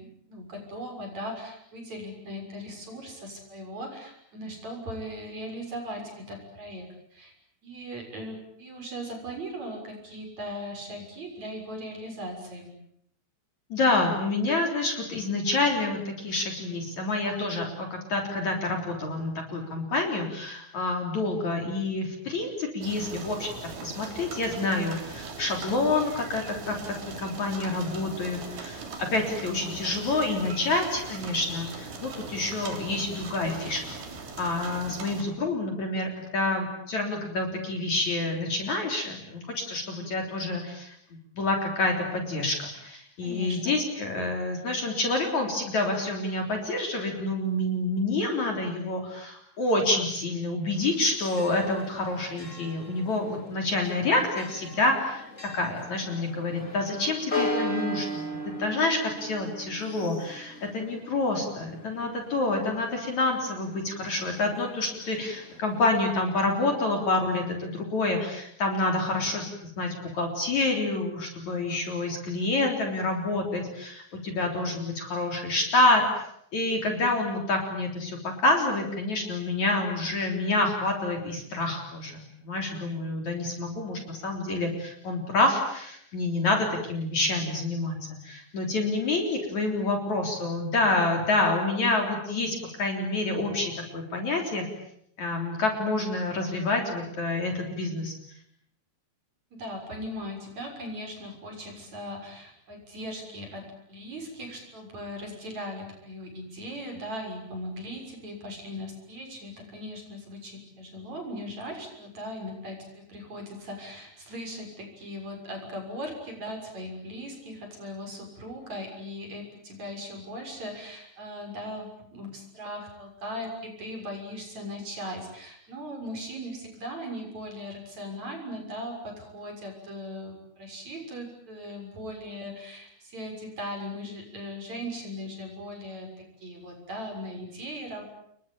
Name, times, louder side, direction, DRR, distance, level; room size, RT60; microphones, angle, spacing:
voice 1, 0.0-7.3 7.6-12.7 43.2-43.7 99.5-138.1, equal, 40° right, 3 dB, 7.7 m, -39 dB
voice 2, 13.7-23.5 23.8-41.0 41.3-69.5 69.8-76.0 76.5-88.0 88.2-94.6 95.2-98.1, left 2 dB, 40° left, 3 dB, 4.6 m, -28 dB
sound 1, 22.8-35.2, right 4 dB, 60° right, 5.3 m, -40 dB
Church bell, 50.8-65.8, equal, 15° left, 4.3 m, -38 dB
30.0 x 22.5 x 8.9 m, 0.72 s
omnidirectional pair, 5.1 m